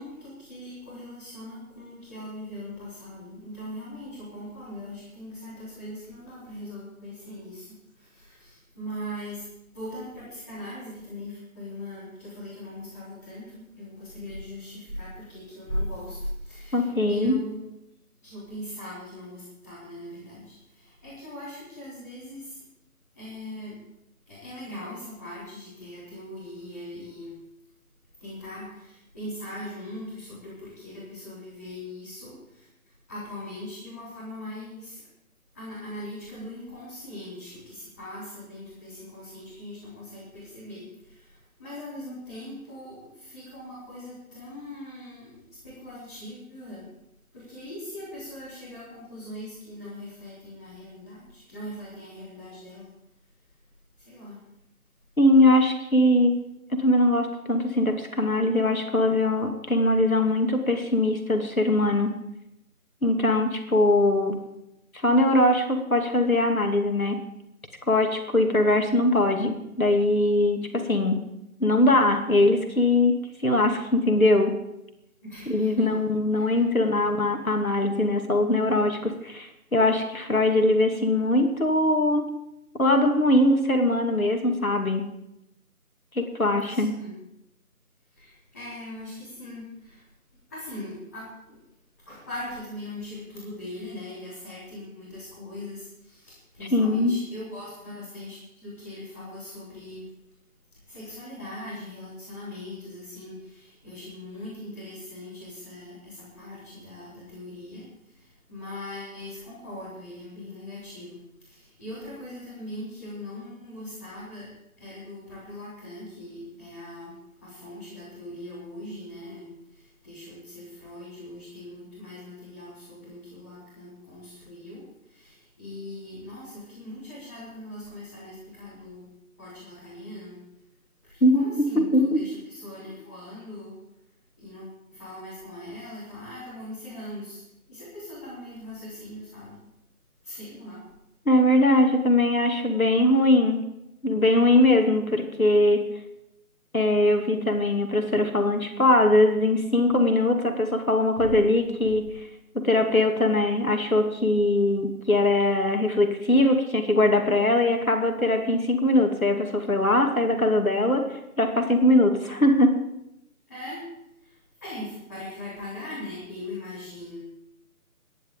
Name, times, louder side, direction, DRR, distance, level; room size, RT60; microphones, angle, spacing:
voice 1, 0.0-9.4 9.7-17.7 18.2-22.6 23.1-23.7 24.3-27.3 28.2-32.7 33.1-35.0 35.5-46.9 47.3-52.9 54.0-54.4 75.2-75.9 76.3-76.9 86.7-87.2 88.1-90.0 90.5-91.6 92.1-100.1 100.8-114.5 114.8-129.1 129.4-130.4 131.0-133.8 134.4-139.6 140.2-140.8 151.1-151.3 163.5-163.8 164.2-167.2, left 1 dB, 10° left, -14 dB, 3.9 m, -40 dB
voice 2, 16.7-17.4 55.2-56.3 56.8-62.2 63.0-64.4 65.0-67.2 67.9-71.2 71.6-73.2 73.4-74.5 75.5-82.3 82.8-85.1 86.1-87.0 96.7-97.1 131.2-131.7 131.9-132.2 141.3-143.7 144.0-145.8 146.7-152.1 152.5-161.1 161.4-162.8, left 1 dB, 70° left, 4 dB, 2.5 m, -21 dB
26.5 x 10.5 x 3.9 m, 0.86 s
figure-of-eight pair, 165°, 44 cm